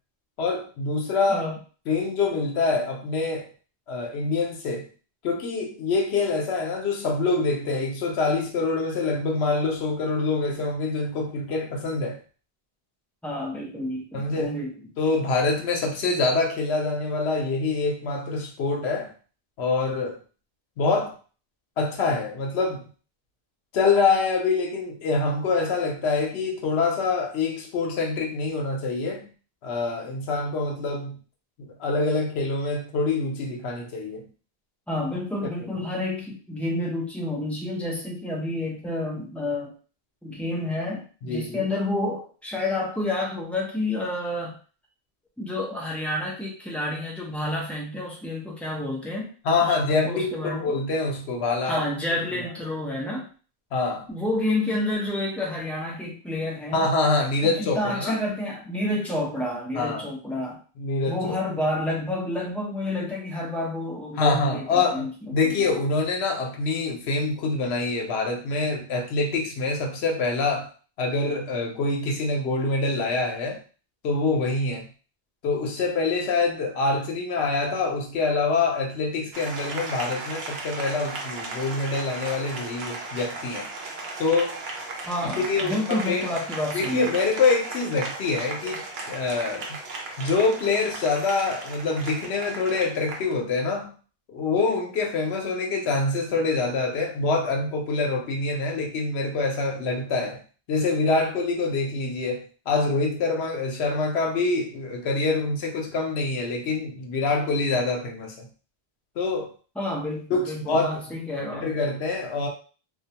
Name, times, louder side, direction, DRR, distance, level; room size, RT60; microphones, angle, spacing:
voice 1, 0.4-1.4 1.9-3.5 3.9-4.9 5.2-12.2 14.1-14.5 15.0-19.1 19.6-20.2 20.8-21.1 21.8-22.8 23.7-29.3 29.6-31.2 31.6-34.3 41.2-41.7 49.4-51.8 52.1-52.4 53.7-54.1 56.7-58.2 59.7-60.1 60.8-61.3 64.2-70.7 71.0-73.6 74.0-74.8 75.4-83.7 84.2-84.6 85.4-86.2 86.7-89.8 90.2-93.9 94.3-100.4 100.7-108.5 109.2-109.5 110.3-111.0 111.5-112.5, left 3 dB, 85° left, 2 dB, 0.9 m, -25 dB
voice 2, 13.2-14.7 34.9-39.7 40.2-44.6 45.4-49.3 49.7-49.8 50.0-50.7 51.6-53.3 54.1-56.9 57.4-60.6 61.1-65.5 85.0-87.1 109.8-111.7, left 1 dB, ahead, -3 dB, 0.5 m, -29 dB
Applause, 79.3-93.3, right 3 dB, 70° right, 0.8 m, -36 dB
2.3 x 2.1 x 2.8 m, 0.38 s
omnidirectional pair, 1.1 m